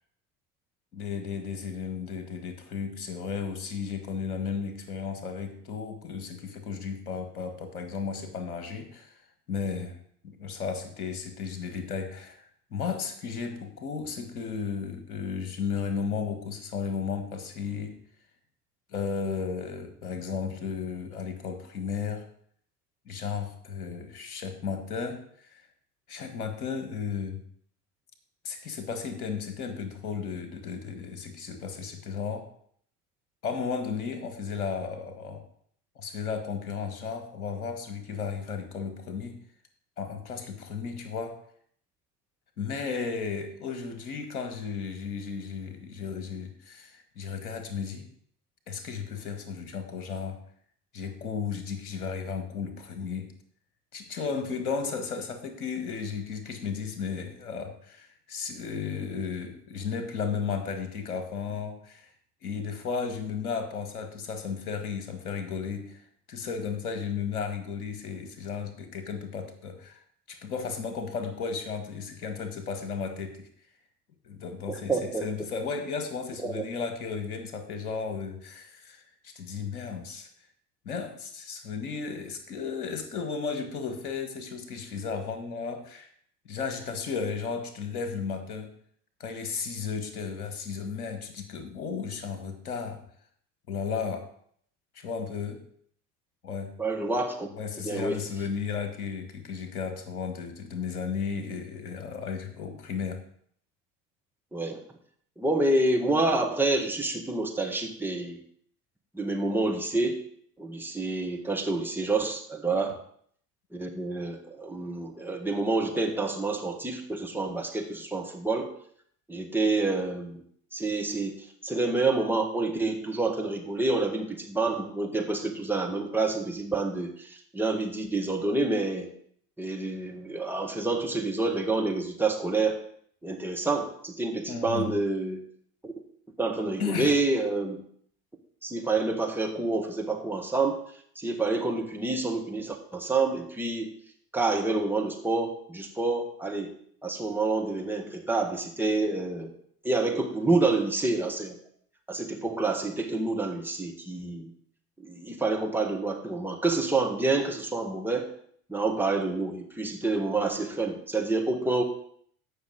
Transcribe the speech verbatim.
des, des, des, évén- des, des- des trucs. C'est vrai aussi, j'ai connu la même expérience avec toi, que- ce qui fait que je dis, par, par, par, par exemple, moi, c'est pas nager, mais ça, c'était, c'était juste des détails. Moi, ce que j'ai beaucoup, c'est que euh, je me remémore beaucoup, ce sont les moments passés, euh, par exemple, euh, à l'école primaire, genre, euh, chaque matin, chaque matin, euh, ce qui s'est passé était, c'était un peu drôle de, de, de, de- de ce qui s'est passé. C'était genre, à un moment donné, on faisait la, on se faisait la concurrence, genre, on va voir celui qui va arriver à l'école le premier, en, en classe le premier, tu vois. Mais aujourd'hui, quand je, je, je, je, je, je, je regarde, je me dis, est-ce que je peux faire ça aujourd'hui encore, genre, j'ai cours, je dis que je vais arriver en cours le premier. Tu, tu vois un peu, donc ça, ça, ça fait que, euh, je, que que je me dise, mais euh, c'est, euh, je n'ai plus la même mentalité qu'avant. Et des fois, je me mets à penser à tout ça, ça me fait rire, ça me fait rigoler. Tout seul comme ça, je me mets à rigoler. C'est, c'est genre que quelqu'un ne peut pas, tu peux pas facilement comprendre quoi je suis en, ce qui est en train de se passer dans ma tête. Donc, donc, c'est, c'est, c'est un peu ça. Ouais, il y a souvent ces souvenirs-là qui reviennent, ça fait genre, euh, je te dis, merde, merde, ces souvenirs, est-ce que, est-ce que vraiment je peux refaire ces choses que je faisais avant, là? Genre, je t'assure, hein, genre, tu te lèves le matin, quand il est six heures, tu t'es levé à six heures, merde, tu te dis que, oh, je suis en retard. Oh là là, tu vois un peu, ouais. Ouais, je vois, je comprends Ouais, c'est très ce bien, genre de oui. souvenirs-là que, que, que je garde souvent de, de, de mes années et, et, euh, au primaire. Ouais. Bon, mais moi, après, je suis surtout nostalgique des, de mes moments au lycée. Au lycée, quand j'étais au lycée Joss, à Douala, euh, euh, des moments où j'étais intensement sportif, que ce soit en basket, que ce soit en football. J'étais, euh, c'est, c'est, c'est le meilleur moment. On était toujours en train de rigoler. On avait une petite bande. On était presque tous dans la même classe, une petite bande de, j'ai envie de dire désordonnés, mais et, en faisant tous ces désordres, les gars ont des résultats scolaires intéressants. C'était une petite bande Mhm. euh, tout le temps en train de rigoler. Euh, s'il fallait ne pas faire cours, on ne faisait pas cours ensemble. S'il fallait qu'on nous punisse, on nous punisse ensemble. Et puis, quand arrivait le moment du sport, du sport, allez, à ce moment-là, on devenait intraitable. Et c'était, euh, et avec pour nous dans le lycée, là, à cette époque-là, c'était que nous dans le lycée qui, il fallait qu'on parle de nous à tout moment. Que ce soit en bien, que ce soit en mauvais, non, on parlait de nous. Et puis, c'était des moments assez fun. C'est-à-dire au point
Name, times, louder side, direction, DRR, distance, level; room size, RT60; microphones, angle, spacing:
voice 1, 0.9-9.1 9.5-10.0 10.2-12.4 12.7-18.0 18.9-22.3 23.0-25.6 26.1-27.4 28.4-32.5 33.4-35.4 35.9-39.4 40.0-41.4 42.6-48.1 48.7-50.4 50.9-53.3 53.9-62.1 62.4-66.0 66.3-73.5 74.2-80.3 80.8-86.1 86.4-88.7 89.2-93.0 93.7-94.3 94.9-95.6 96.4-96.7 97.6-103.2 134.5-134.9 136.8-137.2, left 6 dB, 70° left, 7 dB, 1.6 m, -34 dB
voice 2, 74.7-75.3 76.4-76.6 96.8-97.5 97.8-98.2 104.5-104.8 105.4-108.4 109.1-110.2 110.6-113.0 113.7-118.7 119.3-120.4 120.7-129.1 129.6-132.8 133.2-135.4 135.8-135.9 136.4-137.8 138.6-140.8 141.1-143.9 144.3-146.7 147.0-149.5 149.8-151.5 152.1-154.5 155.0-158.3 158.7-161.8, right 3 dB, 5° right, 1 dB, 1.6 m, -28 dB
15.0 x 5.9 x 3.8 m, 0.62 s
figure-of-eight pair, 70°, 46 cm